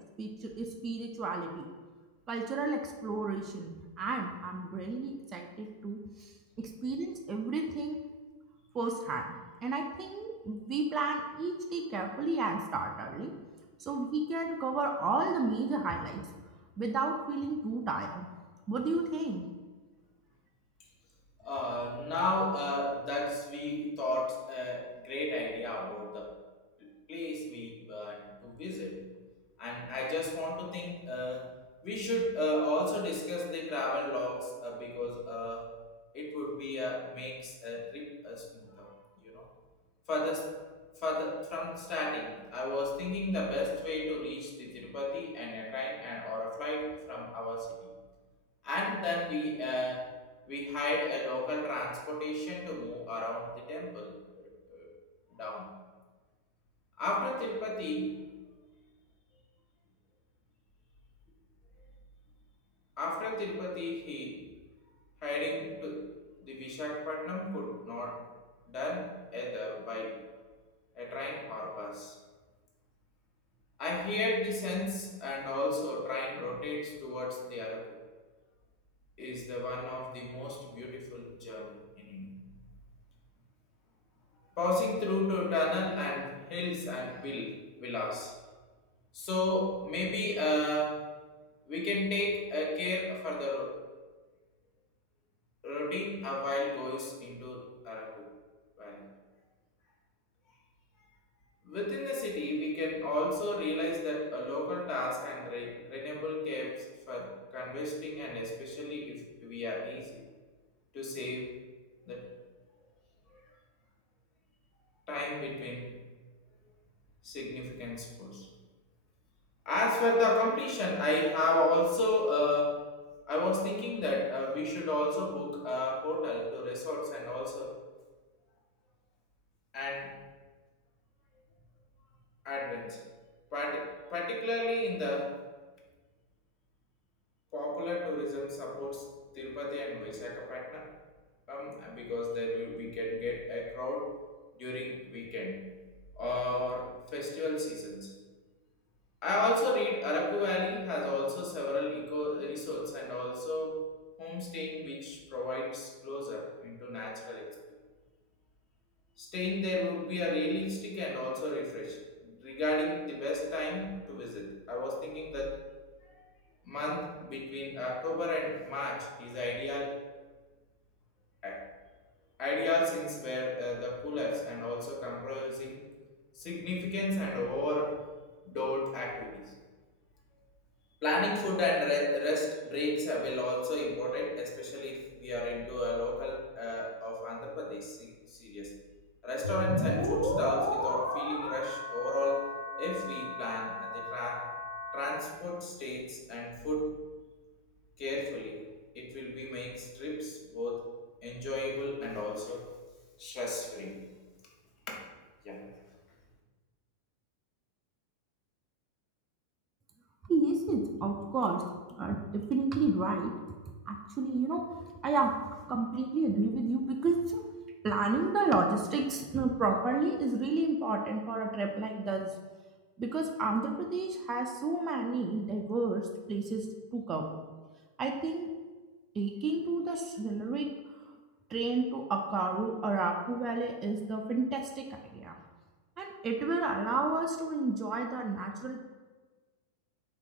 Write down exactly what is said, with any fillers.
spirituality, cultural exploration, and I'm really excited to experience everything firsthand. And I think we plan each day carefully and start early so we can cover all the major highlights without feeling too tired. What do you think? Uh, now uh, that's we thought a great idea about the place we want to visit, and I just want to think uh, we should uh, also discuss the travel logs uh, because uh, it would be a makes a trip a smoother, you know. For the for the from starting, I was thinking the best way to reach the Tirupati and a train and or a flight from our city, and then we uh, we hired a local transportation to move around the temple uh, down. After Tirupati, after Tirupati, he heading to the Vishakhapatnam could not done either by a train or bus. I heard the sense and also train rotates towards the Araku is the one of the most beautiful journey in India. Passing through to tunnel and hills and vill- villas. So maybe uh, we can take uh, care for the routine uh, while goes into Araku Valley. Within the city, we can also realize that a local task and re- renewable caves for convesting and especially if we are easy to save the time between significant sports. As for the completion, I have also uh, I was thinking that uh, we should also book a hotel to resorts and also and advance, Part- particularly in the popular tourism supports Tirupati and Visakhapatnam um, because there will we can get a crowd during weekend or festival seasons. I also read Araku Valley has also several eco resorts and also homestaying which provides closer into natural experience. Staying there would be a realistic and also refreshing. Regarding the best time to visit, I was thinking that month between October and March is ideal ideal since where uh, the coolers and also comprising significance and overdose activities. Planning food and re- rest breaks are will also important, especially if we are into a local uh, of Andhra Pradesh se- seriously. Restaurants and food stalls without feeling rush overall if we plan the tra- transport states and food carefully, it will be makes trips both enjoyable and also stress free. Yeah. Yes, yes, of course. Uh, definitely right. Actually, you know, I uh, completely agree with you because planning the logistics uh, properly is really important for a trip like this. Because Andhra Pradesh has so many diverse places to cover. I think taking to the scenic train to Akaru, Araku Valley is the fantastic idea. And it will allow us to enjoy the natural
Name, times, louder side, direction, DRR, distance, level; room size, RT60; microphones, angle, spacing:
voice 1, 0.2-1.7 2.3-8.0 8.7-13.3 13.8-16.2 16.8-18.3 18.7-19.5 210.3-211.6 211.9-213.3 213.9-217.4 217.8-222.3 223.0-226.7 226.9-227.4 228.0-228.5 229.1-230.7 231.5-235.4 236.0-238.8, right 3 dB, 25° right, 3 dB, 0.4 m, -32 dB
voice 2, 21.4-26.3 26.8-29.0 29.6-31.5 31.8-35.7 36.1-38.9 39.2-39.5 40.1-40.5 41.0-47.9 48.6-50.1 50.5-54.9 55.3-55.7 57.0-58.1 63.0-64.5 65.2-66.1 66.4-68.2 68.7-70.1 70.9-72.1 73.8-77.8 79.2-82.3 84.6-88.3 89.1-91.1 91.7-93.7 95.6-98.3 98.8-99.0 101.6-110.2 110.9-111.6 112.0-112.2 115.1-115.9 117.2-118.5 119.7-122.8 123.3-127.7 129.7-130.2 132.4-133.0 133.5-135.4 137.5-139.1 139.3-140.9 141.5-144.1 144.6-145.6 146.2-148.1 149.2-153.8 154.2-157.5 159.2-165.6 166.1-166.2 166.6-169.9 171.4-171.6 172.4-175.9 176.3-178.0 178.5-179.4 181.0-188.7 189.2-192.4 192.8-194.5 194.9-197.0 198.0-198.6 198.9-200.9 201.2-202.7 203.2-204.0 205.4-205.7, left 2 dB, 35° left, -2 dB, 0.9 m, -34 dB
sound 1, 189.4-195.2, left 1 dB, 75° left, 0.5 m, -34 dB
3.7 x 2.9 x 3.7 m, 1.3 s
figure-of-eight pair, 90°, 0 cm